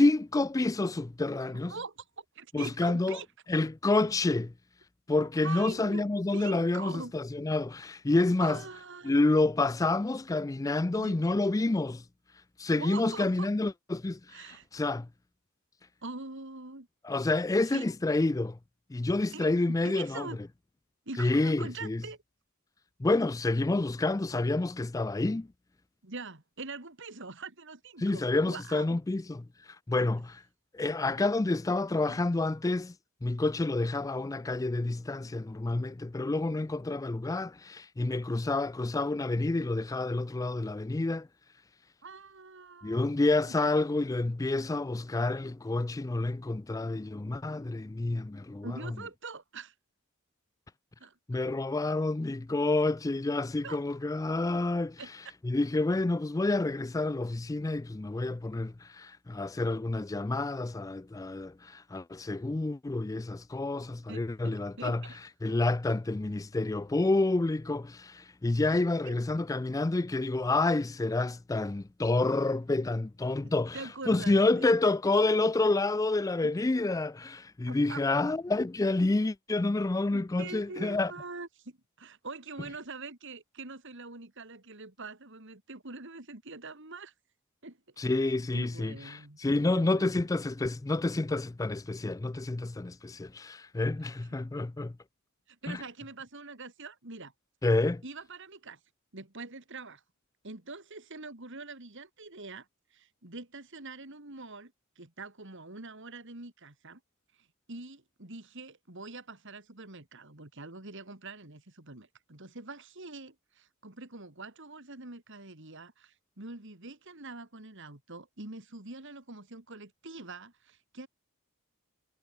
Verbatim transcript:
cinco pisos subterráneos buscando el coche, porque no sabíamos dónde lo habíamos estacionado. Y es más, lo pasamos caminando y no lo vimos. Seguimos caminando los pisos. O sea, o sea, ese distraído y yo distraído y medio, no, hombre. Sí, sí. Bueno, seguimos buscando, sabíamos que estaba ahí. Ya, en algún piso, de los cinco. Sí, sabíamos que estaba en un piso. Bueno, eh, acá donde estaba trabajando antes, mi coche lo dejaba a una calle de distancia normalmente, pero luego no encontraba lugar y me cruzaba, cruzaba una avenida y lo dejaba del otro lado de la avenida. Y un día salgo y lo empiezo a buscar el coche y no lo encontraba. Y yo, madre mía, me robaron. Me robaron mi coche. Y yo así como que, ay. Y dije, bueno, pues voy a regresar a la oficina y pues me voy a poner a hacer algunas llamadas a, a, al seguro y esas cosas para ir a levantar el acta ante el Ministerio Público. Y ya iba regresando caminando y que digo, ay, serás tan torpe, tan tonto. Pues si hoy te tocó del otro lado de la avenida. Y dije, ay, qué alivio, no me robaron el coche. Ay, qué bueno saber que, que no soy la única a la que le pasa, pues me, te juro que me sentía tan mal. Sí, sí, sí. Sí, no, no te sientas espe- no te sientas tan especial, no te sientas tan especial. ¿eh? Pero ¿sabes qué me pasó en una ocasión? Mira. ¿Eh? Iba para mi casa después del trabajo. Entonces se me ocurrió la brillante idea de estacionar en un mall que está como a una hora de mi casa y dije, voy a pasar al supermercado porque algo quería comprar en ese supermercado. Entonces bajé, compré como cuatro bolsas de mercadería, me olvidé que andaba con el auto y me subí a la locomoción colectiva que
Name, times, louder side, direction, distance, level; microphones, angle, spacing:
voice 1, 0.0-1.7 2.5-3.2 3.5-4.5 5.1-8.6 9.0-12.0 12.6-15.1 17.0-18.6 18.9-20.3 21.2-22.0 23.0-25.5 28.0-30.4 30.7-32.9 33.2-41.3 42.8-48.7 51.3-55.0 55.4-65.0 65.4-81.1 88.0-94.9 95.7-95.8 97.6-98.0, left 2 dB, 15° left, 0.3 m, -29 dB
voice 2, 1.5-3.3 5.4-6.0 6.3-7.1 8.4-9.2 11.0-11.2 12.8-13.5 14.3-14.7 16.0-16.9 17.7-17.9 19.3-20.4 21.1-22.2 26.0-29.0 31.0-31.1 32.1-32.2 42.0-43.0 43.4-43.7 48.6-49.7 51.0-51.2 53.6-53.8 55.0-55.1 64.1-65.2 69.0-69.2 73.4-74.7 76.4-76.5 77.7-78.0 80.1-87.1 87.6-89.4 89.7-90.3 95.5-97.3 98.0-98.8 99.1-100.0 100.4-107.0 107.7-121.1, right 3 dB, 55° right, 2.9 m, -44 dB
head